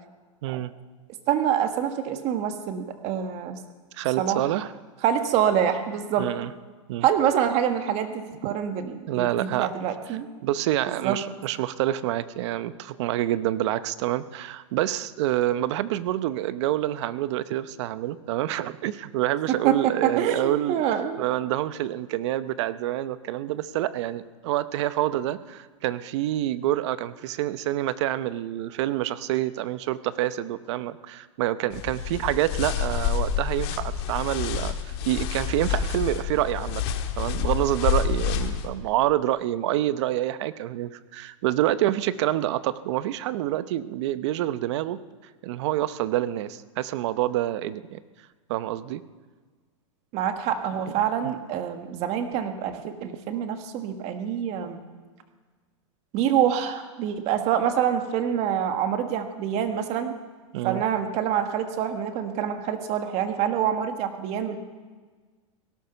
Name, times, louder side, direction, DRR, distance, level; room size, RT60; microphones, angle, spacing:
voice 1, 1.3-3.6 4.2-4.5 5.0-6.3 7.0-10.3 10.9-11.2 19.5-21.2 50.1-54.8 56.1-60.1 60.6-64.6, right 9 dB, 40° right, 7 dB, 1.6 m, -26 dB
voice 2, 3.9-4.7 6.2-6.5 6.9-7.1 9.1-9.7 10.4-20.8 21.2-36.8 37.2-45.0 45.4-48.0 48.5-49.0 51.2-51.3 60.5-60.8, right 14 dB, 60° right, 15 dB, 0.8 m, -27 dB
sound 1, 31.7-38.7, left 8 dB, 55° left, 1.6 m, -28 dB
18.0 x 12.0 x 5.8 m, 1.4 s
supercardioid pair, 135°, 16 cm